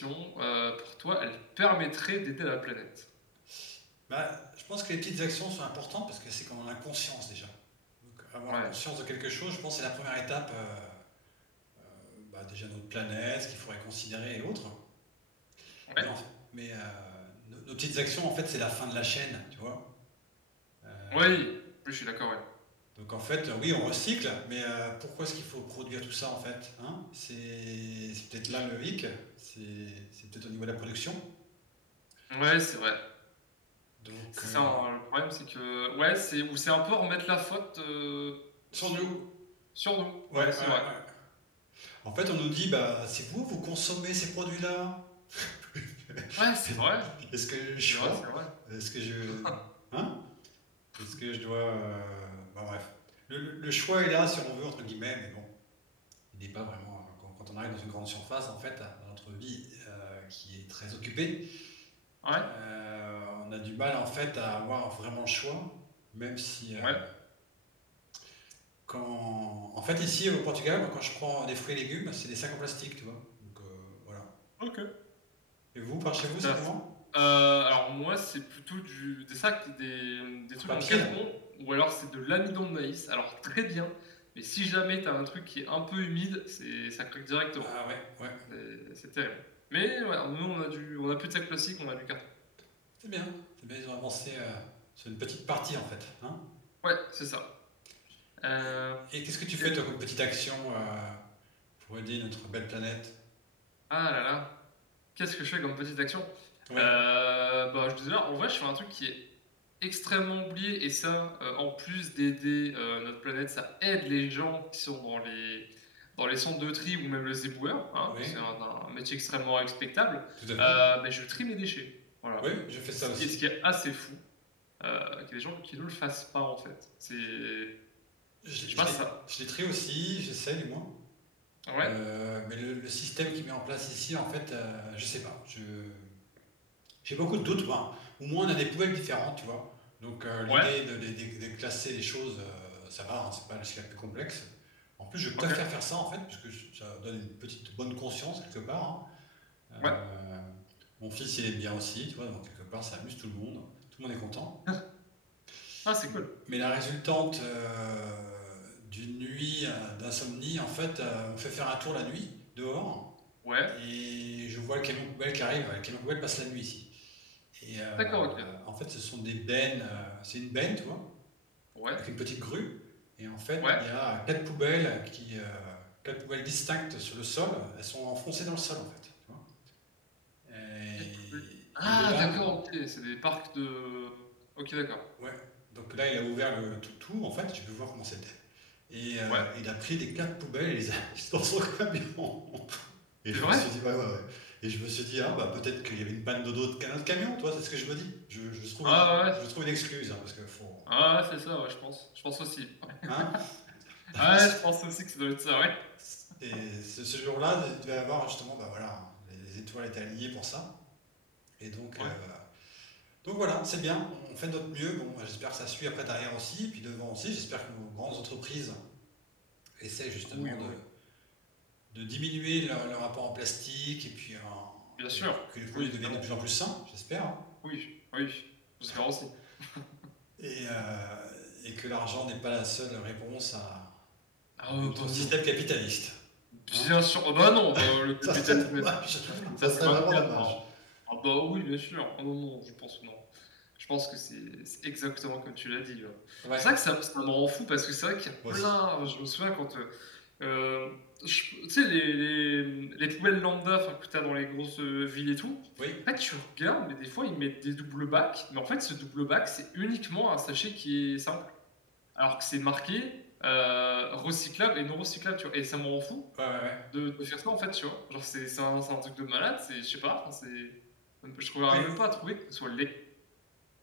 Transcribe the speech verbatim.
euh, pour toi, elle permettrait d'aider la planète? Bah, je pense que les petites actions sont importantes parce que c'est quand on a conscience déjà. Donc, avoir ouais. conscience de quelque chose, je pense que c'est la première étape. Euh, euh, bah, déjà notre planète, ce qu'il faudrait considérer et autres. Ouais. Non, mais euh, nos, nos petites actions, en fait, c'est la fin de la chaîne, tu vois. Euh, oui, je suis d'accord, ouais. Donc en fait, oui, on recycle, mais euh, pourquoi est-ce qu'il faut produire tout ça en fait, hein? C'est peut-être là le hic, c'est peut-être au niveau de la production. Ouais, c'est vrai. Donc c'est ça, euh... le problème, c'est que ouais, c'est c'est un peu remettre la faute euh, sur nous. Sur nous. Ouais, ouais, c'est ouais, vrai. Ouais. En fait, on nous dit bah c'est vous, vous consommez ces produits-là. Ouais, c'est vrai. Est-ce que je vois? Est-ce que je hein? Est-ce que je dois euh... Bah, bref, le, le choix est là si on veut, entre guillemets, mais bon, il n'est pas vraiment, quand, quand on arrive dans une grande surface, en fait, dans notre vie euh, qui est très occupée, ouais. euh, on a du mal, en fait, à avoir vraiment le choix, même si, euh, ouais. quand, en fait, ici, au Portugal, quand je prends des fruits et légumes, c'est des sacs en plastique, tu vois, donc euh, voilà. Ok. Et vous, par chez vous, c'est comment? euh, Alors, moi, c'est plutôt du, des sacs, des, des trucs en carton. Ou alors c'est de l'amidon de maïs, alors très bien, mais si jamais tu as un truc qui est un peu humide, ça craque directement. Ah ouais, ouais. C'est terrible. Mais voilà, nous on a, du, on a plus de sac plastique, on a du carton. C'est bien, c'est bien, ils ont avancé euh, sur une petite partie en fait. Hein, ouais, c'est ça. Euh, Et qu'est-ce que tu fais toi comme petite action euh, pour aider notre belle planète? Ah là là, qu'est-ce que je fais comme petite action? Ouais. euh, bah, Je disais là, en vrai je fais un truc qui est extrêmement oublié, et ça, euh, en plus d'aider euh, notre planète, ça aide les gens qui sont dans les, dans les centres de tri ou même les éboueurs, hein, oui. C'est un, un métier extrêmement respectable. Euh, mais je trie mes déchets. Voilà. Oui, je fais ça aussi. Et ce qui est assez fou, euh, qu'il y ait des gens qui ne le fassent pas en fait. C'est. Je, je, ça. je les trie aussi, j'essaie du moins. Ouais. Euh, mais le, le système qui met en place ici, en fait, euh, je sais pas. Je... J'ai beaucoup de doutes, moi. Au moins, on a des poubelles différentes, tu vois. Donc, euh, l'idée ouais. de, de, de classer les choses, euh, ça va, hein, c'est pas ce qu'il y a de plus complexe. En plus, je préfère okay. faire ça, en fait, parce que ça donne une petite bonne conscience, quelque part. Hein. Euh, ouais. Mon fils, il est bien aussi, tu vois, donc quelque part, ça amuse tout le monde. Tout le monde est content. Ah, c'est cool. Mais la résultante euh, d'une nuit euh, d'insomnie, en fait, euh, on fait faire un tour la nuit, dehors. Ouais. Et je vois le camion poubelle qui arrive, le camion poubelle passe la nuit ici. Euh, D'accord, ok. Euh, en fait, ce sont des bennes, euh, c'est une benne, tu vois, ouais. avec une petite grue. Et en fait, ouais. il y a quatre poubelles, qui, euh, quatre poubelles distinctes sur le sol. Elles sont enfoncées dans le sol, en fait. Tu vois. Et, ah, d'accord, ok. C'est des parcs de. Ok, d'accord. Ouais. Donc là, il a ouvert le tout, tout en fait. Je peux voir comment c'était. Et euh, ouais. il a pris les quatre poubelles et les a mis dans son camion. Et je me suis dit, ouais, ouais, ouais. Et je me suis dit, ah, bah, peut-être qu'il y avait une panne de dos de notre camion, toi, c'est ce que je me dis. Je, je, trouve, ah, ouais. je trouve une excuse, hein, parce que faut... Ah, ouais, c'est ça, ouais, je pense. Je pense aussi. Hein? Ah, ouais, je pense aussi que ça doit être ça, ouais. Et ce, ce jour-là, il devait y avoir justement, bah voilà, les étoiles étaient alignées pour ça. Et donc, ouais. euh, donc voilà, c'est bien, on fait de notre mieux. Bon, j'espère que ça suit après derrière aussi, puis devant aussi. J'espère que nos grandes entreprises essaient justement oui, de... Oui. de diminuer leur, leur rapport en plastique et puis en, bien sûr. Que les produits oui, deviennent de plus en plus sains, j'espère. Oui, oui, j'espère aussi. et, euh, et que l'argent n'est pas la seule réponse à ah, notre système capitaliste. Bien hein sûr, oh, bah non, bah, le capitalisme, ça, ça, ça serait vraiment dommage. Ah bah oui, bien sûr. Oh, non, non, je pense que non. Je pense que c'est exactement comme tu l'as dit. Ouais. C'est vrai que ça, ça me rend fou parce que c'est vrai qu'il y a plein. Je me souviens quand. Euh, tu sais, les, les, les poubelles lambda que tu as dans les grosses villes et tout, oui. En fait, tu regardes, mais des fois ils mettent des double bacs, mais en fait, ce double bac, c'est uniquement un sachet qui est simple. Alors que c'est marqué euh, recyclable et non recyclable, tu vois. Et ça me rend fou ouais, ouais. De, de faire ça, en fait, tu vois. Genre, c'est un, un truc de malade, je sais pas, je trouverais ouais. même pas à trouver que ce soit laid.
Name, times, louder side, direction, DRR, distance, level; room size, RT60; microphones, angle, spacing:
voice 1, 0.0-2.8 8.5-8.7 15.9-16.1 21.1-21.5 21.8-22.4 28.5-28.6 32.3-33.0 34.1-38.4 38.8-39.1 39.8-40.8 46.4-47.0 47.9-48.4 49.3-49.5 50.9-51.1 62.2-62.4 66.8-67.0 74.6-74.9 76.4-76.5 77.1-81.3 81.5-83.9 84.4-87.7 88.5-89.3 89.7-92.0 96.8-97.4 98.4-99.0 99.6-99.7 103.9-104.4 105.2-106.5 106.8-109.1 109.8-115.6 116.2-120.2 120.6-121.9 122.2-122.4 123.2-124.2 124.8-126.6 127.0-127.7 128.8-128.9 131.7-131.9 140.5-140.7 145.5-145.6 149.8-149.9 154.7-154.8 155.8-156.2 163.4-163.7 168.0-168.5 171.7-172.0 173.6-173.8 181.3-181.4 181.7-184.2 184.6-185.0 189.3-189.4 193.3-193.6 195.2-195.6 198.8-199.3 200.9-202.9 204.2-205.7 211.9-212.2 220.3-220.8 225.0-225.4 225.7-226.2 227.6-227.9 228.1-228.4 228.8-229.3 229.6-229.8 234.6-235.3 236.7-238.1 238.5-238.8 239.8-240.5 241.1-243.4 243.9-250.9 251.2-255.5 256.2-261.4 262.2-263.1 263.4-266.2 266.9-270.7 271.2-272.8, left 3 dB, 80° left, 4 dB, 1.6 m, -31 dB
voice 2, 3.5-3.8 4.1-7.5 8.0-11.0 11.8-14.7 15.6-16.2 16.5-19.8 20.8-21.2 23.0-31.2 32.2-32.4 34.0-34.8 38.7-39.1 40.3-41.0 41.7-44.9 45.3-46.8 47.3-49.6 49.9-50.1 51.0-52.9 53.3-55.4 56.3-61.9 62.4-65.7 66.1-67.0 68.2-68.5 68.9-74.3 75.7-76.8 80.7-81.1 87.6-88.3 93.0-93.3 93.6-94.7 95.0-96.3 98.6-98.7 99.1-101.2 101.9-103.1 106.7-106.9 118.1-118.3 120.4-120.7 122.4-123.4 127.1-127.2 128.4-128.8 129.3-130.8 131.8-136.1 137.0-139.6 140.0-144.4 145.1-149.4 149.7-150.6 151.0-153.6 154.0-154.5 155.5-156.2 156.5-162.3 162.6-163.0 163.7-171.0 171.9-172.6 173.2-179.4 180.4-182.4 185.2-185.4 185.7-192.3 192.7-192.8 193.2-199.0 199.4-200.8 203.1-203.6 203.9-204.5 206.0-206.1 206.4-210.6 211.6-218.8 219.7-220.8 221.9-227.3 228.9-229.0 230.4-234.0 234.7-236.2 236.7-236.9 237.7-237.9 238.2-240.5 246.4-246.7 248.4-248.7 255.8-255.9 266.3-266.8 271.7-271.9, right 2 dB, 80° right, -1 dB, 3.7 m, -36 dB
10.5 x 10.5 x 2.5 m, 0.78 s
head